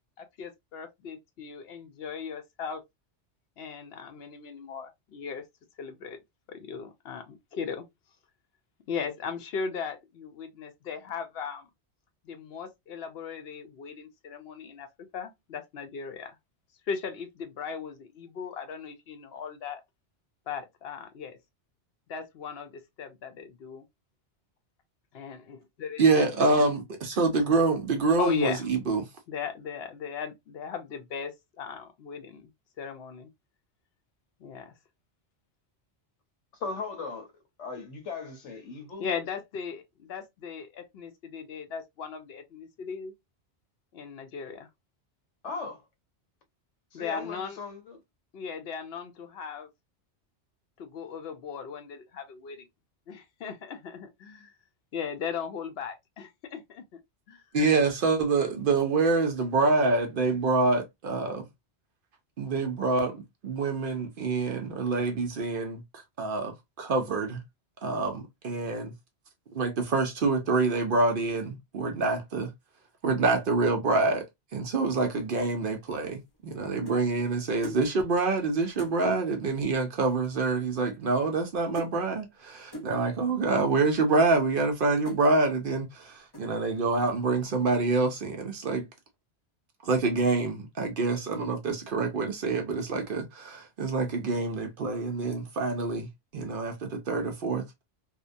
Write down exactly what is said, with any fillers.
happiest birthday to you. Enjoy yourself and uh, many, many more years to celebrate for you, um, kiddo. Yes, I'm sure that you witnessed they have um, the most elaborated wedding ceremony in Africa. That's Nigeria, especially if the bride was the Igbo. I don't know if you know all that, but uh, yes, that's one of the steps that they do, and it's very Yeah, nice. um, so the groom the Oh groom yeah, was Ibu. they they they are- they have the best uh, wedding ceremony. Yes. So hold on. Uh, you guys are saying Ebu? Yeah, that's the that's the ethnicity. The, that's one of the ethnicities in Nigeria. Oh, They see, I are learned known. something new. Yeah, they are known to have to go overboard when they have a wedding. Yeah, they don't hold back. Yeah, so the the Where is the Bride? They brought uh they brought women in or ladies in uh covered, um and like the first two or three they brought in were not the were not the real bride, and so it was like a game they play. You know, they bring it in and say, "Is this your bride? Is this your bride?" And then he uncovers her, and he's like, "No, that's not my bride." They're like, "Oh God, where's your bride? We gotta find your bride." And then, you know, they go out and bring somebody else in. It's like like a game, I guess. I don't know if that's the correct way to say it, but it's like a it's like a game they play, and then finally, you know, after the third or fourth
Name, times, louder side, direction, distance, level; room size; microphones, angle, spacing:
voice 1, 0.2-2.8 3.6-5.4 5.8-6.2 6.5-7.9 8.9-11.7 12.2-14.9 15.1-16.4 16.9-19.8 20.5-21.4 22.1-23.8 25.1-26.3 28.1-28.7 29.3-32.5 32.8-33.3 34.4-34.7 39.0-43.1 43.9-44.7 46.9-47.6 48.3-49.7 50.8-52.7 53.1-54.5 54.9-57.0 57.3-57.4, left 6 dB, 65° left, 0.8 m, -37 dB
voice 2, 26.0-29.0 57.5-61.5 62.4-65.8 66.2-67.4 67.8-68.9 69.5-72.5 73.0-74.2 74.5-88.8 89.8-96.1 96.3-97.6, right 3 dB, 60° right, 0.7 m, -26 dB
voice 3, 36.6-37.3 37.6-39.1 45.4-45.8 46.9-48.0, left 4 dB, 85° left, 1.2 m, -38 dB
sound 1, 75.9-77.1 77.6-77.9 78.3-78.4 78.8-79.0 79.9-80.0 80.2-80.5 80.8-81.5 81.7-82.0 82.7-83.0 83.7-83.8 84.3-84.7 85.1-85.3 85.8-86.0 86.3-86.7, right 2 dB, 25° left, 0.6 m, -41 dB
2.8 x 2.1 x 2.5 m
omnidirectional pair, 1.2 m